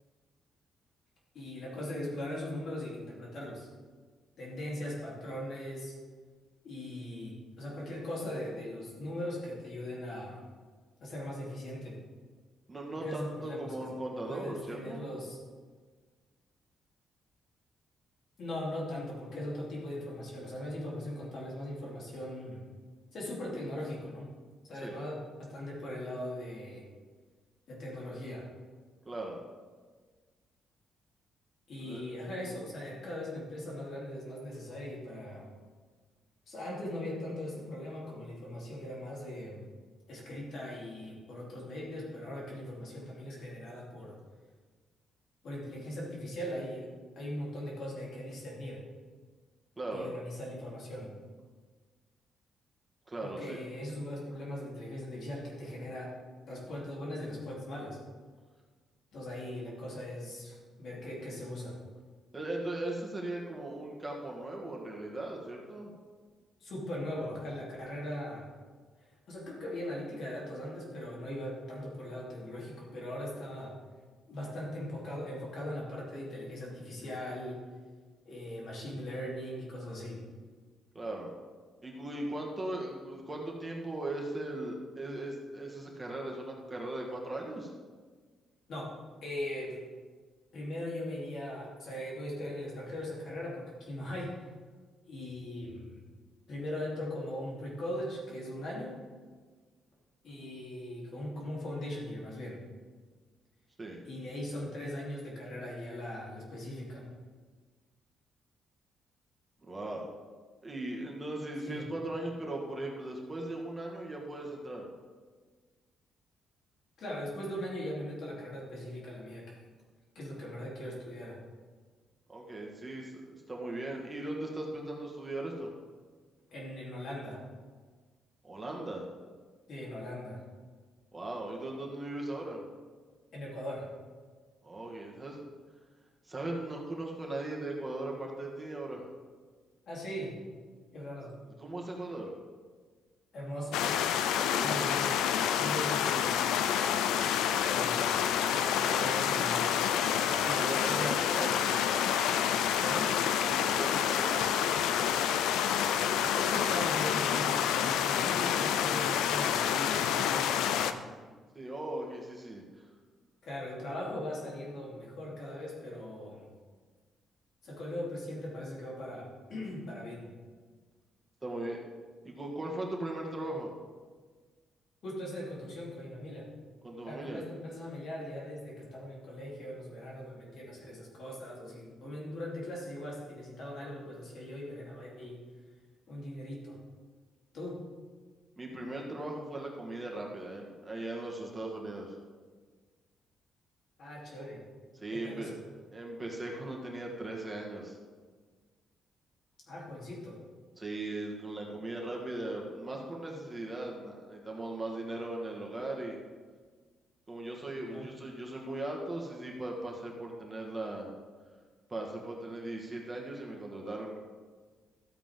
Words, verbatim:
Y la cosa de explorar esos números y interpretarlos. Tendencias, patrones y, o sea, cualquier cosa de, de los números que te ayuden a, a ser más eficiente. No, no Porque es tanto otra como un cosa. contador, Puedes ¿cierto? tenerlos. No, no tanto, porque es otro tipo de información. O sea, no es información contable, es más información. Es súper tecnológico, ¿no? O sea, Sí, va bastante por el lado de, de tecnología. claro. Eh, Y ajá, eso, o sea, cada vez en empresas más grandes es más necesario para. O sea, antes no había tanto este problema como la información era más de, escrita y por otros medios, pero ahora que la información también es generada por, por inteligencia artificial, hay, hay un montón de cosas que hay que discernir y Claro, organizar la información. claro, sí. Porque esos son los problemas de inteligencia artificial que te genera respuestas buenas y respuestas malas. Entonces ahí la cosa es ver qué, qué se usa. Entonces, ese sería como un campo nuevo en realidad, ¿cierto? Súper nuevo, acá la carrera. O sea, creo que había analítica de datos antes, pero no iba tanto por el lado tecnológico, pero ahora está bastante enfocado, enfocado en la parte de inteligencia artificial, eh, machine learning y cosas así. Claro. ¿Y, cu- y cuánto, cuánto tiempo es, el, es, es- es esa carrera? ¿Es una carrera de cuatro años? No, eh, primero yo me iría, o sea, voy a estudiar en el extranjero esa carrera porque aquí no hay. Y primero entro como un pre-college, que es un año, y como un, como un foundation year más bien. Sí. Y de ahí son tres años de carrera ya la, la específica. Wow. Y entonces, si es Sí. cuatro años, pero por ejemplo, después de un año ya puedes entrar. Claro, después de un año ya me meto a la carrera específica, la mía, que, que es lo que en verdad quiero estudiar. Ok, sí, s- está muy bien. ¿Y dónde estás pensando estudiar esto? En, en Holanda. Holanda. Sí, en Holanda. Wow. ¿Y dónde, dónde vives ahora? En Ecuador. Ok, ¿sabes? ¿Sabes? No conozco a nadie de Ecuador aparte de ti ahora. Ah, sí. Qué raro. ¿Cómo es Ecuador? Hermoso. Muy, muy bonito. Eh, es un país muy abierto. ¿Perdón? Es un país muy, muy, muy turístico, entonces la gente va seguido, es muy internacional. Sí, oh, ok, sí, sí. Claro, el trabajo va saliendo mejor cada vez, pero, o sea, con el nuevo presidente parece que va para, para bien. Está muy bien. ¿Y cu- cuál fue tu primer trabajo Justo esa de construcción con mi familia. con tu Claro, como familia? es una empresa familiar, ya desde que estaba en el colegio, en los veranos me metían a hacer esas cosas, o si, o bien durante clases igual, si necesitaban algo, pues lo hacía yo y me ganaba de mí un dinerito. ¿Tú? Mi primer trabajo fue la comida rápida, ¿eh? Allá en los Estados Unidos. Ah, chévere. ¿Qué Sí, tal eso? empe- empecé cuando tenía trece años. Ah, jovencito. Sí, con la comida rápida, más por necesidad. Necesitamos más dinero en el hogar y como yo soy, yo Ajá. soy, yo soy muy alto, sí, sí, pa- pasé por tener la, pasé por tener diecisiete años y me contrataron.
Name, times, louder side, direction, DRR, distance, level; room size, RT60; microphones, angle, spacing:
voice 1, 1.3-3.7 4.4-5.9 6.6-10.4 11.0-12.0 13.0-13.9 14.3-15.4 18.4-22.6 23.1-24.3 24.6-26.8 27.7-28.5 31.7-35.5 36.5-39.6 40.1-44.2 45.4-46.9 47.2-48.8 49.9-51.2 53.2-56.1 56.5-58.0 59.1-61.8 66.6-68.4 69.3-73.8 74.3-77.6 78.2-80.2 88.7-88.9 89.2-89.8 90.5-94.3 95.1-96.0 96.5-99.0 100.2-102.6 104.0-107.1 111.6-111.9 117.0-119.6 120.1-121.4 126.5-127.4 129.7-130.4 133.3-133.9 139.9-140.4 140.9-141.3 143.3-143.8 144.6-145.2 145.6-146.4 147.6-148.1 148.5-149.7 150.3-151.5 152.8-153.2 156.3-161.0 163.4-166.5 167.6-170.3 175.0-176.5 177.1-185.4 186.1-186.8 187.5-187.8 194.0-194.6 195.1-195.6 199.7-200.4 207.8-208.1, left 1 dB, 60° left, -4 dB, 3.8 m, -40 dB
voice 2, 12.7-15.0 24.8-25.0 29.1-29.4 31.9-32.0 49.8-50.1 53.1-53.6 62.3-65.9 80.9-81.3 81.8-87.7 103.8-104.0 109.6-110.1 110.6-114.9 122.3-125.7 128.4-129.1 131.1-132.6 134.6-135.4 136.3-139.0 141.6-142.3 144.4-144.8 150.1-151.6 153.3-154.5 161.6-162.6 171.4-171.8 172.2-173.7 176.8-177.4 188.6-192.2 194.9-195.5 195.9-197.9 200.8-206.2 207.3-211.1 211.9-214.1, right 1 dB, 20° right, -1 dB, 2.1 m, -38 dB
sound 1, 143.7-160.9, left 9 dB, 90° left, 0.5 m, -28 dB
13.5 x 8.4 x 3.9 m, 1.5 s
cardioid pair, 90°, 0 cm